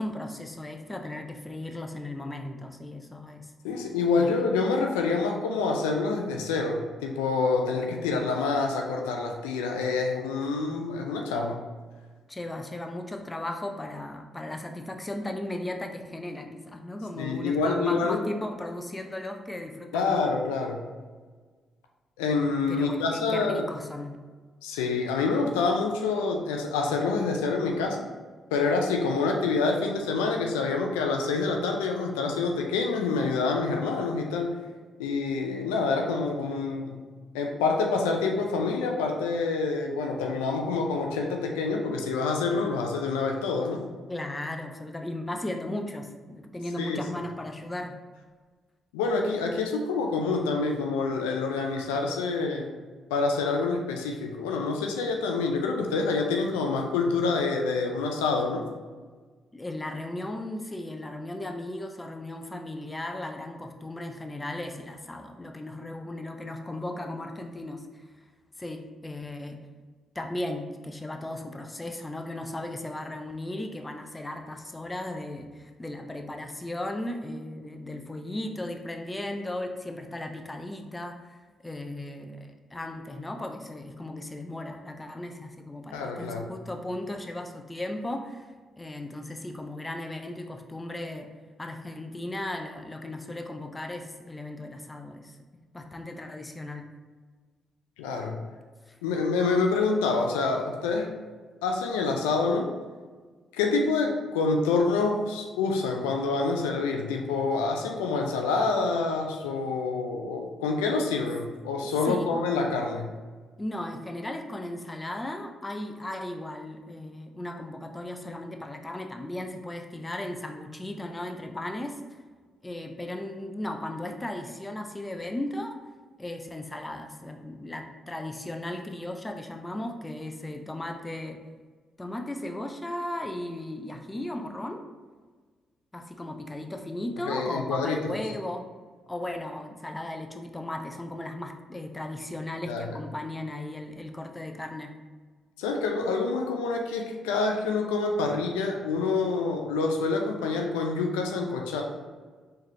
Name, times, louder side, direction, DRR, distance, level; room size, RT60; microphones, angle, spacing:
voice 1, 0.0-3.5 4.2-4.4 12.3-20.2 22.7-24.2 44.1-48.0 59.5-68.1 68.6-69.6 70.1-81.4 81.6-91.3 91.6-95.4 95.7-96.9 98.9-99.0 112.1-112.4 113.6-122.0 122.6-125.8 126.2-131.4 132.0-134.8 135.9-138.7 139.1-144.9, left 1 dB, 20° left, 5 dB, 0.5 m, -36 dB
voice 2, 3.6-11.7 17.2-18.2 19.9-20.8 22.2-23.7 24.6-28.1 28.5-34.6 35.0-37.0 37.3-43.8 46.8-47.0 48.9-52.7 53.1-58.7 85.9-86.5 98.0-98.4 99.0-101.1 101.6-102.7 103.5-113.1 137.3-138.1 142.7-142.8 145.6-151.8, left 4 dB, 90° left, 2 dB, 0.3 m, -27 dB
3.7 x 3.2 x 2.7 m, 1.4 s
hypercardioid pair, 45°, 0 cm